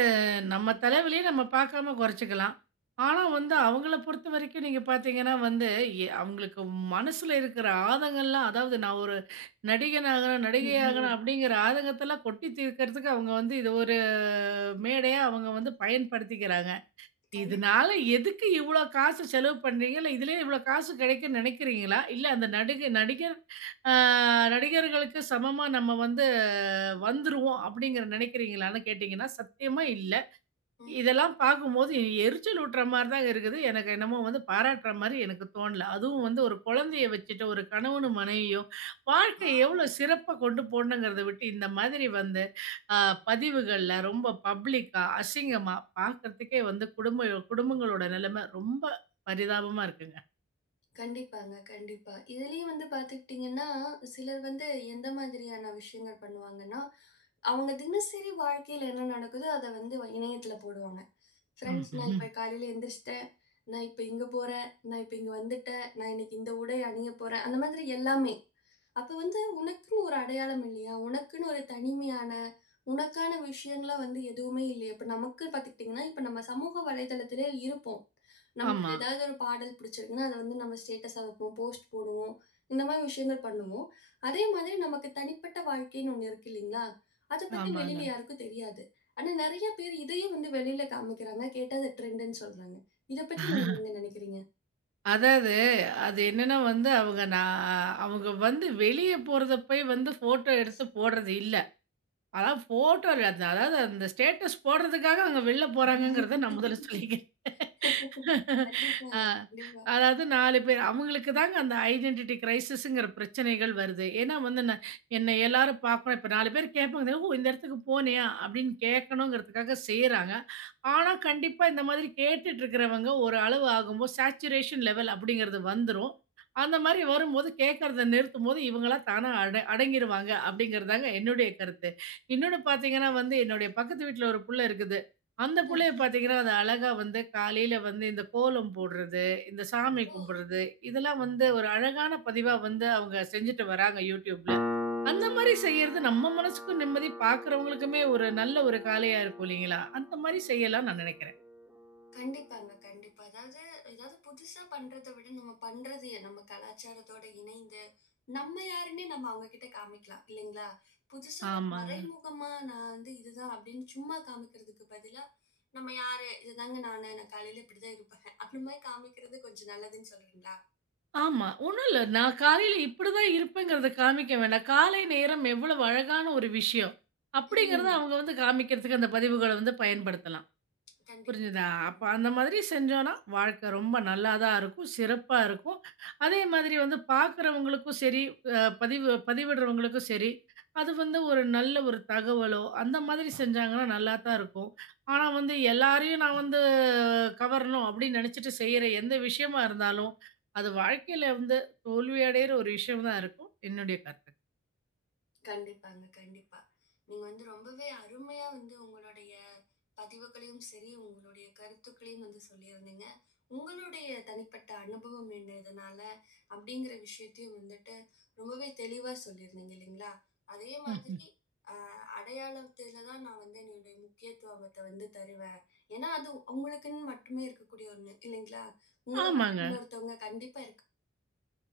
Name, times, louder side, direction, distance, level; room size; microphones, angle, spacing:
voice 1, 0.0-2.5 3.0-17.1 17.3-30.2 30.9-49.0 49.3-50.1 61.6-62.3 78.6-79.0 87.5-88.1 93.4-93.8 95.0-101.7 102.3-107.2 107.6-126.1 126.6-135.0 135.4-144.6 145.0-151.3 161.4-162.1 171.1-176.9 177.3-180.4 181.3-190.4 190.8-200.1 200.5-204.1 220.9-221.2 229.1-229.8, right 8 dB, 85° right, 0.3 m, -28 dB
voice 2, 10.6-11.1 17.3-17.6 30.8-30.9 39.4-39.6 50.9-57.1 57.4-61.0 61.6-63.3 63.7-68.3 69.0-72.5 72.9-78.0 78.3-82.3 82.7-86.9 87.3-88.8 89.2-92.8 93.1-94.4 105.8-106.4 107.8-107.9 108.6-109.3 109.5-109.9 135.7-135.8 140.1-140.3 152.1-157.9 158.3-160.7 161.1-165.3 165.7-168.0 168.5-170.6 177.5-177.9 181.1-181.3 205.4-206.6 207.1-209.6 210.0-213.1 213.5-216.2 216.5-218.0 218.4-220.2 220.5-221.3 221.7-225.6 225.9-228.7 229.1-230.8, left 3 dB, 60° left, 0.8 m, -38 dB
Piano, 144.5-151.6, left 2 dB, 5° right, 0.4 m, -38 dB
3.6 x 2.2 x 3.0 m
head